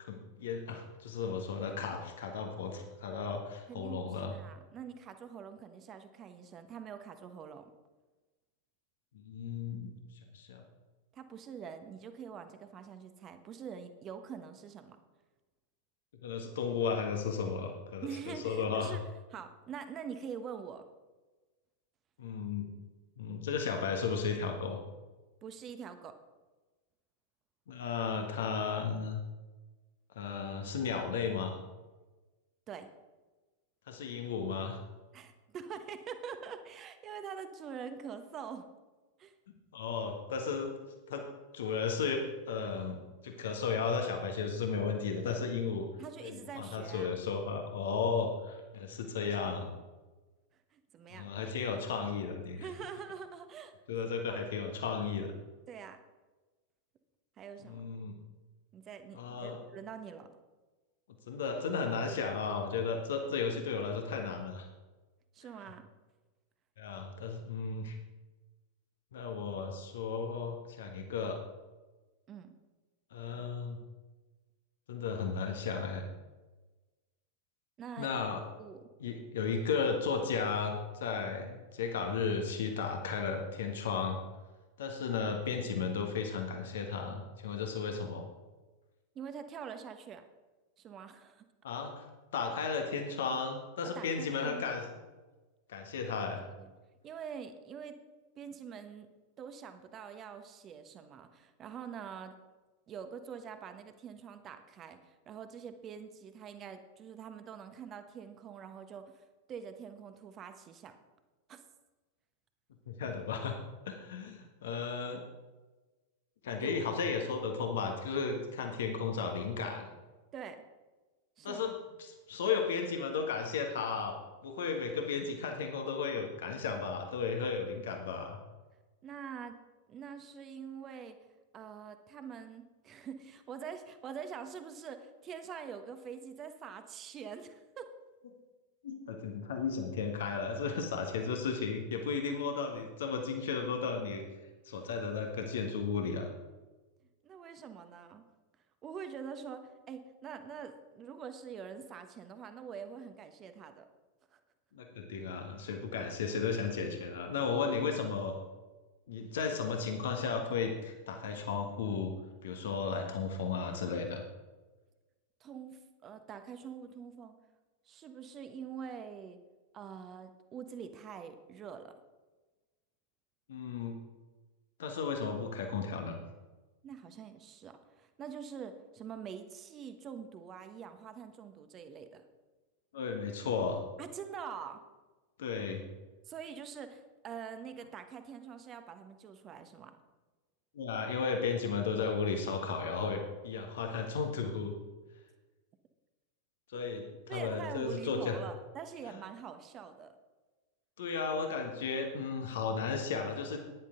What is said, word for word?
可也就是怎么说呢，卡卡到脖子，卡到喉肯定不咙了。是卡，那你卡住喉咙肯定是要去看医生，他没有卡住喉咙，嗯，我想想，他不是人，你就可以往这个方向去猜，不是人有可能是什么？可能是动物啊，还是是什么？可能这么说的不是，话，好，那那你可以问我，嗯嗯，这个小白是不是一条狗？不是一条狗，那它呃是鸟类吗？对它是鹦鹉吗？对，因为它的主人咳嗽，哦，但是它主人是呃就咳嗽，然后那小白其实是没有问题的，但是鹦鹉它就一直在会帮它主人学啊，说话。哦，原来是这样，怎么样？嗯，还挺有创意的，你觉得这个还挺有创意的。对啊，还有什么？嗯，你在你轮呃，轮到你了，我真的真的很难想啊，我觉得这这游戏对我来说太难了。是吗？对啊，但是嗯，那我说想一个，嗯，嗯、真的很难想哎。那那不，有有一个作家在截稿日期打开了天窗，但是呢，编辑们都非常感谢他，请问这是为什么？因为它跳了下去啊，是吗？啊，打开了天窗，但是编辑们很感感谢他哎。因为因为编辑们都想不到要写什么，然后呢，有个作家把那个天窗打开，然后这些编辑他应该就是他们都能看到天空，然后就对着天空突发奇想。这样的吧？呃，感觉好有像也说得通吧，就是看天空找灵感。对，是但是吗？所有编辑们都感谢他啊，不会每个编辑看天空都会有感想吧，都会会有灵感吧？那那是因为呃，他们我在我在想是不是天上有个飞机在撒钱？而且他异想天开了，这个撒钱这事情也不一定落到你这么精确的落到你所在的那个建筑物里啊。那为什么呢？我会觉得说，哎，那那如果是有人撒钱的话，那我也会很感谢他的。那肯定啊，谁不感谢，谁都想解决啊。那我问你，为什么你在什么情况下会打开窗户，比如说来通风啊之类的？通呃，打开窗户通风，是不是因为呃屋子里太热了？嗯，但是为什么不开空调呢？那好像也是啊，那就是什么煤气中毒啊、一氧化碳中毒这一类的对，没错，啊，真的哦。对，所以就是呃，那个打开天窗是要把他们救出来，是吗？对啊，因为编辑们都在屋里烧烤，然后一氧化碳中毒，所以这他们这个也太无厘是作家。头了，但是也蛮好笑的。对呀，我感觉嗯好难想，就是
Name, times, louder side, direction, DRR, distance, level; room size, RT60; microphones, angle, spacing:
voice 1, 0.0-4.3 9.1-9.9 10.3-10.6 16.2-19.0 22.2-22.7 23.2-24.8 27.7-29.2 30.1-31.6 33.9-34.8 39.7-40.7 41.1-41.3 41.5-45.8 46.2-49.7 51.1-52.6 53.9-55.3 57.6-58.2 59.1-59.6 61.3-64.7 66.8-68.0 69.1-71.4 73.1-73.8 74.9-76.0 78.0-78.4 79.0-84.2 84.8-88.3 91.6-92.1 92.3-95.0 95.7-96.5 112.9-113.6 113.8-115.2 116.4-119.9 121.4-121.7 122.0-124.1 124.4-128.4 138.8-144.2 144.6-146.3 154.7-158.3 159.1-162.1 162.4-164.2 173.5-173.9 174.8-176.2 182.9-183.8 185.4-185.8 190.7-194.8 196.7-198.4 201.0-203.6, left 5 dB, 60° left, 4 dB, 1.5 m, -34 dB
voice 2, 3.7-7.7 11.1-15.0 18.0-19.0 19.3-20.8 25.4-26.2 32.7-32.9 35.1-38.7 39.2-39.3 46.0-47.2 50.7-51.3 52.6-53.7 54.3-54.4 55.7-56.0 57.4-57.8 58.7-60.3 65.3-65.9 72.3-72.5 77.8-78.1 78.6-78.8 89.1-90.2 90.8-91.4 93.9-94.6 96.1-96.2 96.6-96.7 97.0-98.0 98.4-99.1 99.4-102.4 102.9-110.9 111.5-111.6 116.6-116.8 120.3-120.6 121.4-121.7 129.0-129.6 129.9-131.2 131.5-137.9 147.2-148.2 148.8-153.8 154.3-154.4 165.4-167.4 167.9-169.4 169.7-171.9 176.8-182.2 184.0-184.8 186.3-190.0 197.3-200.2, right 7 dB, 30° right, 8 dB, 1.2 m, -45 dB
15.0 x 10.5 x 3.9 m, 1.2 s
figure-of-eight pair, 90°, 0 cm